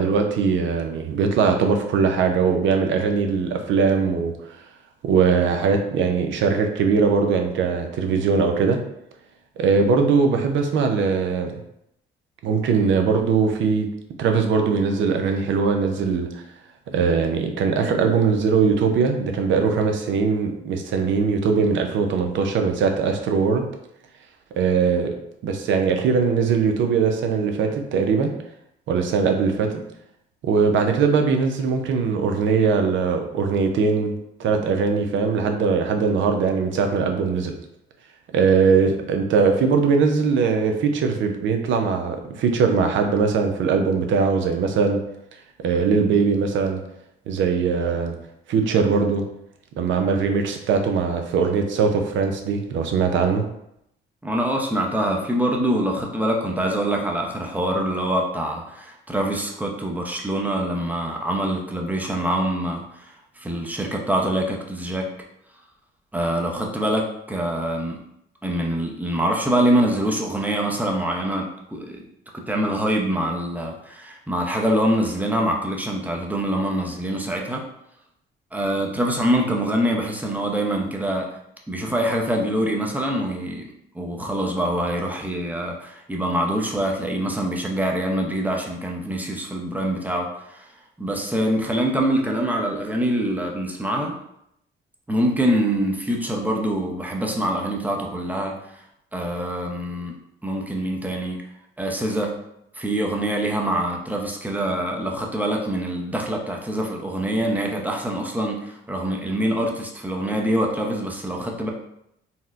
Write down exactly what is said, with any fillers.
دلوقتي يعني بيطلع يعتبر في كل حاجة وبيعمل أغاني للأفلام و... وحاجات يعني شركات كبيرة برضو يعني كتلفزيون أو كده. آه، برضو بحب أسمع ل... ممكن برضو في ترافيس برضو بينزل أغاني حلوة. نزل آه، يعني كان آخر ألبوم نزله يوتوبيا، ده كان بقاله خمس سنين مستنيين يوتوبيا من ألفين وتمنتاشر من ساعة أسترو وورلد. آه، بس يعني أخيرا نزل يوتوبيا ده السنة اللي فاتت تقريبا ولا السنة اللي قبل اللي فاتت. وبعد كده بقى بينزل ممكن أغنية ولا أغنيتين ثلاث أغاني فاهم لحد لحد النهاردة يعني من ساعة ما الألبوم نزل. آه، انت في برضه بينزل فيتشر بيطلع مع فيتشر مع حد مثلا في الألبوم بتاعه زي مثلا ليل بيبي مثلا، زي فيوتشر برضه لما عمل ريميكس بتاعته مع في أغنية ساوث اوف فرانس دي لو سمعت عنه. وانا اه سمعتها في برضه. لو خدت بالك كنت عايز اقول لك على اخر حوار اللي هو بتاع ترافيس سكوت وبرشلونة لما عمل كولابريشن معاهم في الشركة بتاعته اللي هي كاكتوس جاك. آه لو خدت بالك آه من ال- معرفش بقى ليه ما نزلوش اغنية مثلا معينة تك- تك- تعمل هايب مع ال- مع الحاجة اللي هم منزلينها مع الكوليكشن بتاع الهدوم اللي هم منزلينه ساعتها. آه ترافيس عموما كمغني بحس ان هو دايما كده بيشوف اي حاجه فيها جلوري مثلا وي- وخلاص بقى هو هيروح ي- يبقى مع دول شويه، هتلاقيه مثلا بيشجع ريال مدريد عشان كان فينيسيوس في البرايم بتاعه. بس آه، خلينا نكمل كلام على الاغاني اللي بنسمعها. ممكن فيوتشر برضو بحب اسمع الاغاني بتاعته كلها. آم، ممكن مين تاني؟ آه، سيزا في اغنيه ليها مع ترافيس كده. لو خدت بالك من الدخله بتاعت سيزا في الاغنيه ان هي كانت احسن اصلا، رغم المين ارتست في الاغنيه دي هو ترافيس. بس لو خدت بالك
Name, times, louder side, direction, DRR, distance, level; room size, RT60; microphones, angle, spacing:
voice 1, 0.0-4.3 5.0-8.8 9.6-11.5 12.4-13.9 14.2-16.4 16.9-23.6 24.6-25.1 25.4-28.3 28.9-29.8 30.4-34.1 34.4-37.5 38.3-45.0 45.6-46.8 47.3-48.1 48.5-49.2 49.8-53.4, right 5 dB, 75° right, 4 dB, 0.5 m, -21 dB
voice 2, 54.2-65.1 66.1-68.0 68.4-72.0 72.3-77.6 78.5-81.3 81.7-90.7 91.0-94.2 95.1-98.6 99.1-100.1 100.4-101.4 101.8-102.3 102.7-111.7, right 1 dB, 10° right, 0 dB, 0.5 m, -24 dB
4.0 x 2.1 x 2.4 m, 0.78 s
cardioid pair, 90°, 20 cm